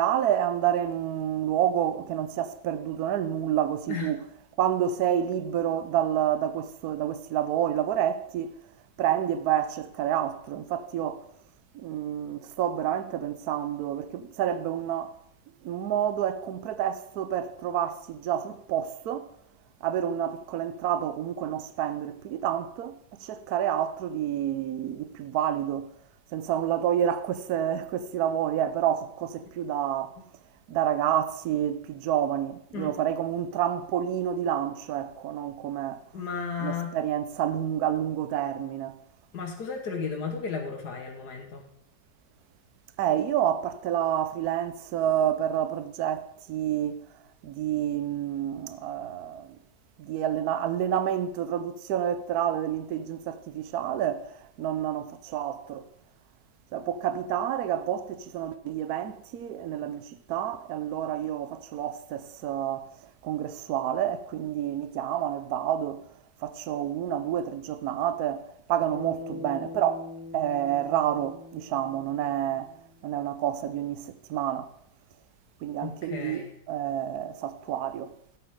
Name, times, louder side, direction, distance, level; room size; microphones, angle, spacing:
voice 1, 0.0-4.2 4.6-8.5 9.0-11.2 11.7-15.1 15.6-19.3 19.8-25.9 26.3-30.1 30.7-36.0 36.6-39.0 43.0-47.0 47.4-49.6 50.0-54.3 54.6-55.9 56.7-62.9 63.2-66.0 66.4-70.0 70.3-72.7 73.0-74.7 75.6-78.1, right 10 dB, 75° right, 1.2 m, -29 dB
voice 2, 36.1-36.9 39.3-41.7 75.8-76.5, left 5 dB, 80° left, 1.9 m, -34 dB
Bass guitar, 68.9-73.3, left 3 dB, 15° left, 3.0 m, -42 dB
14.0 x 8.4 x 3.7 m
omnidirectional pair, 1.7 m